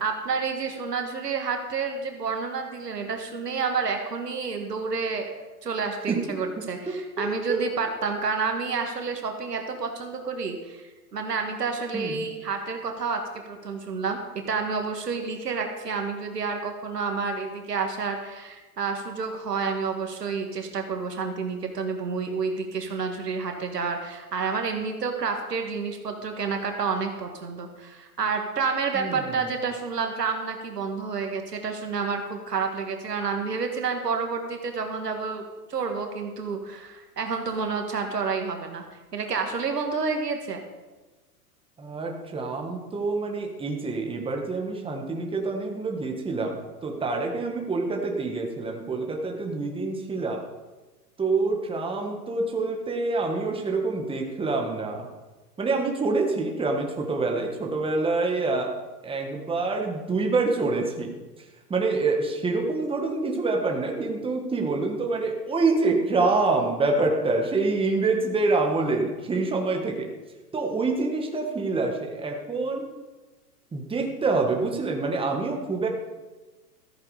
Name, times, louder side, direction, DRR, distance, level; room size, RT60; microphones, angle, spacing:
voice 1, 0.0-5.3 5.6-13.2 13.5-35.4 35.7-38.8 39.1-40.6, right 5 dB, 85° right, 4 dB, 2.0 m, -29 dB
voice 2, 6.9-7.6 11.9-12.3 28.9-29.4 41.8-50.4 51.2-55.1 55.6-58.7 59.0-61.1 61.7-70.1 70.5-72.9 73.7-75.9, right 3 dB, 10° right, 2 dB, 1.7 m, -26 dB
14.5 x 8.8 x 5.1 m, 1.2 s
hypercardioid pair, 110°, 47 cm